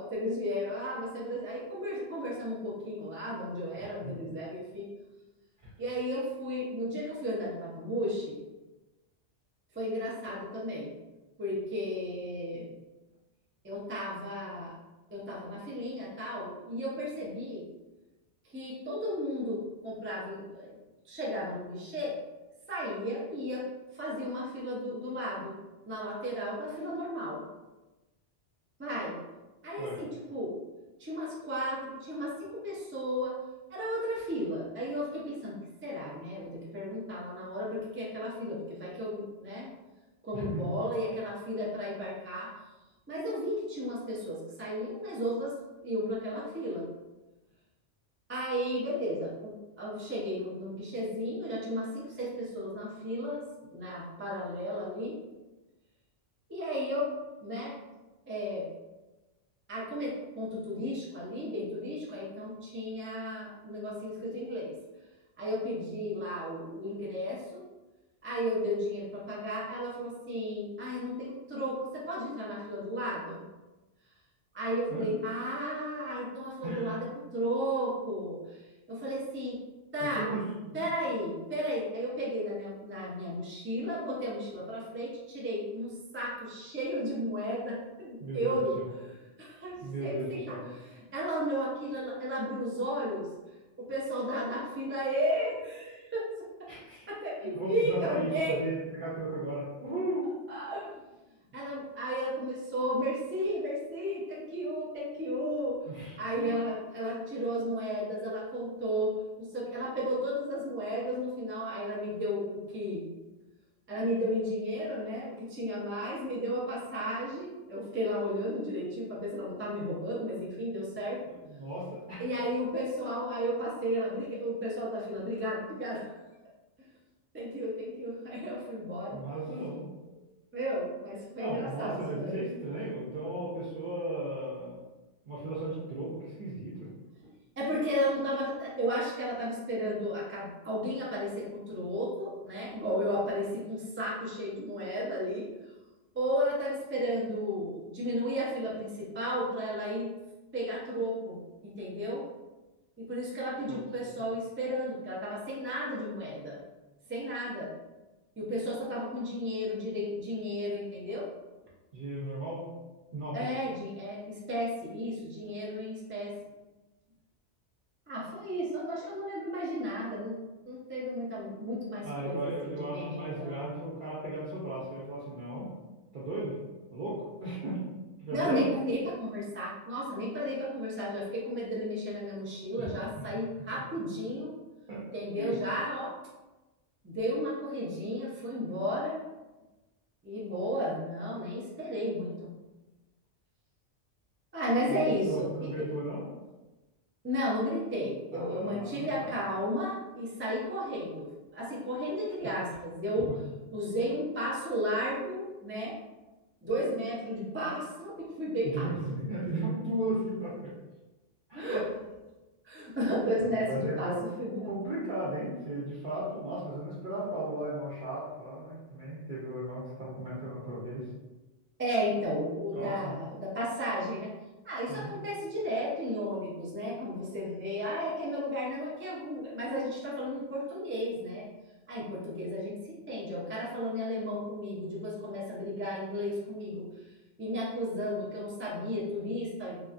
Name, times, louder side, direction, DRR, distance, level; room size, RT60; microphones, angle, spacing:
voice 1, 0.0-4.9 5.8-8.4 9.7-10.9 11.4-12.7 13.6-14.7 15.1-17.6 18.5-20.8 21.0-22.2 22.7-23.6 23.9-25.6 25.9-27.4 28.8-29.2 29.6-30.5 31.0-33.4 33.7-39.7 40.2-42.5 43.1-45.5 45.8-46.9 48.3-55.1 56.5-57.1 57.4-57.8 58.3-58.7 59.7-64.7 65.4-67.6 68.2-73.4 74.5-78.6 78.9-79.6 79.9-80.3 80.7-93.3 93.8-96.7 97.1-98.6 100.5-101.0 101.5-105.8 106.2-113.1 113.9-121.2 122.2-126.2 127.3-129.2 130.5-132.4 137.6-145.5 146.1-150.1 150.5-152.3 153.0-156.6 157.1-157.7 158.4-161.3 163.3-166.3 168.1-170.4 170.7-173.7 178.3-184.5 185.1-186.1 187.0-189.2 190.2-192.5 194.5-195.9 197.2-203.3 203.7-206.0 206.6-208.9 211.5-211.9 212.6-214.7 221.8-224.3 224.6-231.5 231.9-232.8 233.1-236.9 237.4-239.8, equal, 20° right, -5 dB, 0.4 m, -34 dB
voice 2, 3.8-4.1 29.8-30.0 40.3-40.7 74.9-75.1 76.6-76.9 80.0-80.9 88.2-88.5 89.8-90.6 96.7-97.1 97.4-100.3 105.9-106.5 121.3-122.2 129.1-129.9 131.4-134.8 135.3-136.8 153.7-153.8 154.0-154.2 161.9-162.6 163.1-163.5 172.0-175.7 176.1-176.6 176.9-177.8 178.2-178.7 182.8-182.9 183.2-183.3 184.9-185.0 185.4-185.6 194.9-196.2 198.3-199.3 202.4-202.5 208.6-210.7 211.5-211.8 213.4-214.2 214.6-221.0 222.7-223.1 224.9-225.1, right 2 dB, 50° right, -9 dB, 0.8 m, -36 dB
2.9 x 2.3 x 2.5 m, 1.1 s
omnidirectional pair, 1.2 m